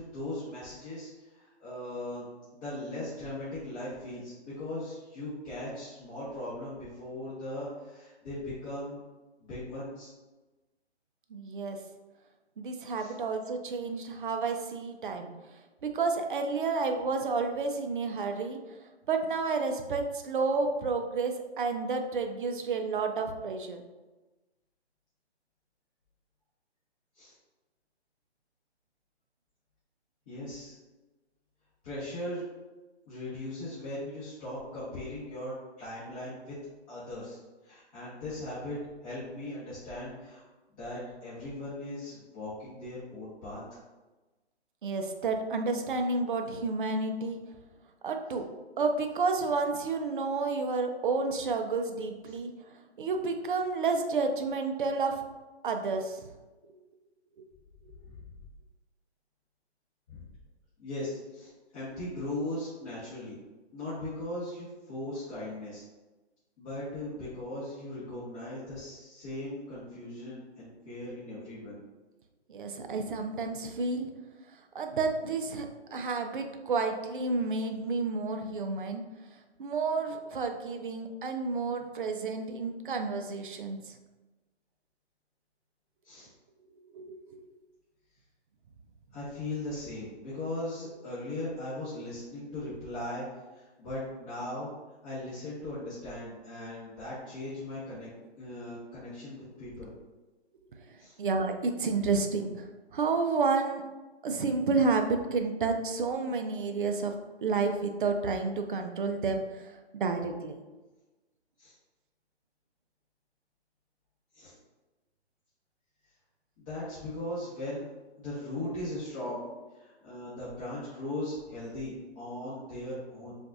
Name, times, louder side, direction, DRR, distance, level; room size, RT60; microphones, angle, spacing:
voice 1, 0.0-2.3 2.6-9.0 9.4-10.1 13.0-13.1 27.1-27.3 30.3-30.7 31.8-32.4 33.1-36.6 36.9-40.5 40.8-43.6 52.3-52.4 58.0-58.2 60.1-60.2 60.8-63.4 63.7-65.8 66.6-71.8 86.0-86.3 89.1-93.2 93.5-94.7 95.0-98.1 98.4-99.9 101.0-101.2 111.6-111.7 114.3-114.5 116.6-117.9 118.2-123.3, left 1 dB, 30° left, -13 dB, 1.2 m, -38 dB
voice 2, 11.3-11.8 12.6-15.3 15.8-18.6 19.1-23.8 44.8-47.4 48.0-48.5 48.8-55.2 55.6-56.3 72.5-74.1 74.7-79.0 79.6-84.0 86.9-87.4 101.2-103.8 104.2-107.1 107.4-110.6, right 4 dB, 50° right, 5 dB, 0.4 m, -30 dB
4.0 x 2.5 x 2.6 m, 1.2 s
figure-of-eight pair, 145°, 34 cm